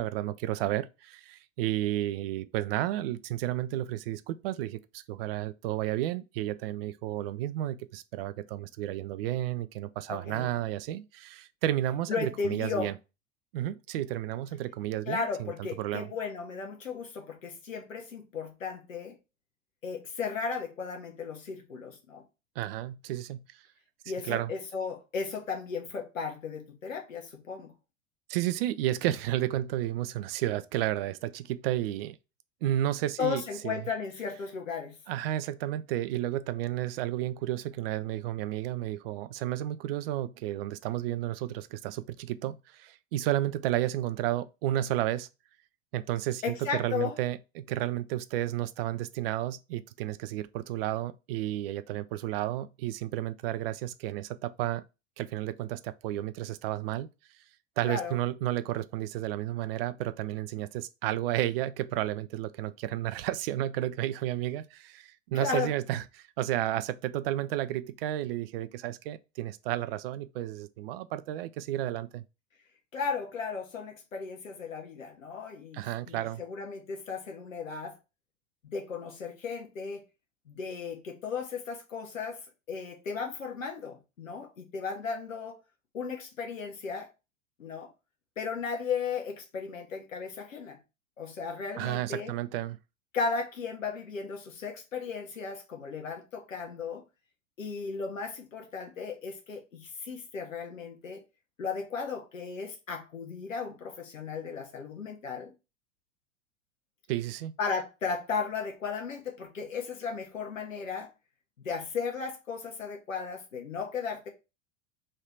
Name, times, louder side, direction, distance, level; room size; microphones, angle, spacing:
voice 1, 0.0-12.9 13.5-15.5 15.8-16.1 22.6-23.6 24.2-24.5 28.3-32.2 32.6-33.8 35.1-45.3 45.9-54.8 55.2-57.1 57.8-72.2 75.7-76.4 91.8-92.8 107.1-107.5, right 13 dB, 50° right, 0.4 m, -32 dB
voice 2, 10.1-10.5 12.1-12.9 15.1-19.2 19.8-22.2 24.1-27.7 33.2-35.0 46.4-47.1 57.8-58.2 65.3-65.7 72.9-78.0 78.6-80.0 80.5-82.4 82.7-85.6 85.9-87.1 87.6-87.9 88.4-90.8 91.2-92.3 93.1-97.0 97.6-101.2 101.6-105.5 107.6-111.1 111.6-114.3, left 5 dB, 75° left, 1.2 m, -35 dB
3.2 x 2.7 x 4.6 m
figure-of-eight pair, 85°, 40 cm